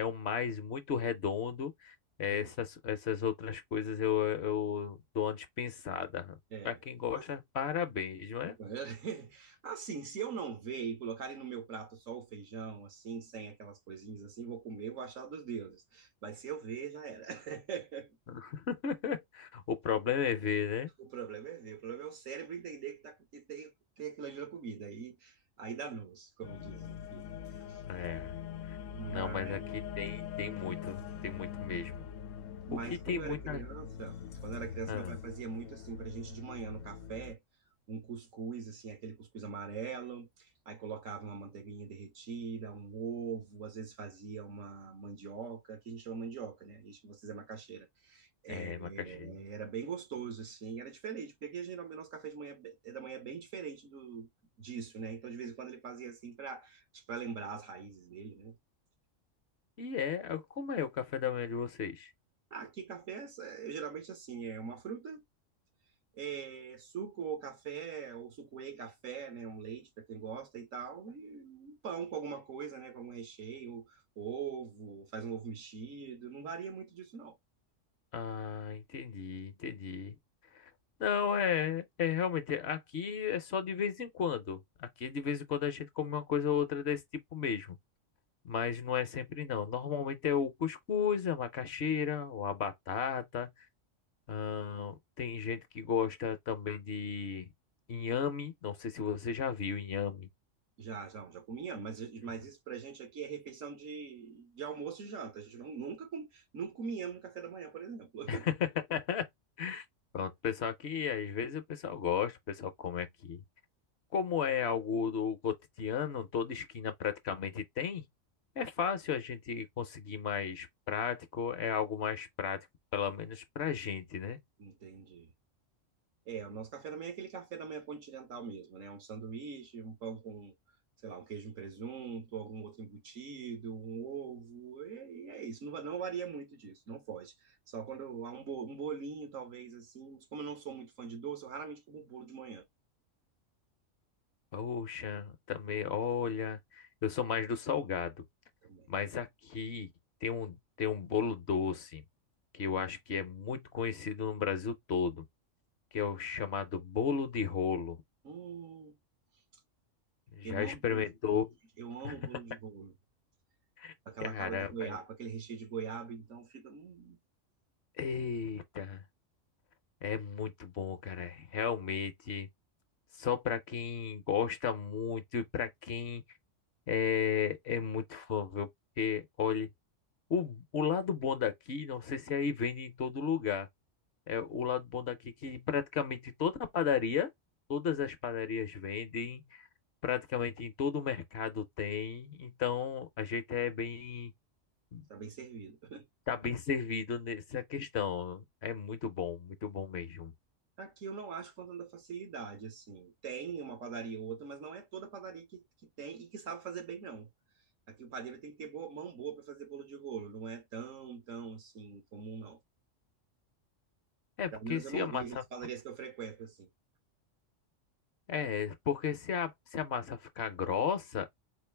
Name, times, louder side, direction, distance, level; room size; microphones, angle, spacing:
voice 1, 0.0-6.3 6.6-8.5 18.3-20.9 27.9-28.4 28.6-28.8 29.1-32.1 32.7-33.6 34.9-35.2 48.5-49.3 59.8-62.1 78.1-80.2 80.5-80.7 81.0-87.0 87.3-87.8 88.4-93.7 94.3-97.5 97.9-100.3 108.3-109.3 109.6-109.8 110.1-113.4 114.1-118.0 118.6-122.7 122.9-124.4 144.5-148.2 148.9-149.9 150.2-152.0 152.5-155.2 155.9-158.0 160.4-161.5 162.0-162.2 163.8-163.9 164.2-165.0 168.0-169.0 170.0-172.5 173.2-176.2 176.9-178.7 179.0-179.7 180.3-183.7 184.3-187.3 187.7-189.7 190.0-194.3 194.9-195.1 196.3-200.3 214.4-215.2 218.3-221.2, left 7 dB, 60° left, 0.9 m, -34 dB
voice 2, 8.4-18.2 21.0-27.3 27.7-27.8 28.9-29.7 32.7-34.2 34.4-37.4 37.9-54.3 54.6-58.6 62.5-65.2 66.1-77.4 100.8-108.5 124.6-125.3 126.3-130.5 131.0-142.6 148.6-148.9 158.2-159.0 160.4-161.4 161.8-162.9 164.1-167.2 195.1-196.1 200.8-205.6 206.0-207.3 207.9-212.6 214.5-216.7, right 6 dB, 85° right, 1.5 m, -42 dB
sound 1, 26.4-37.3, left 8 dB, 85° left, 1.0 m, -43 dB
4.4 x 2.4 x 3.3 m
omnidirectional pair, 1.3 m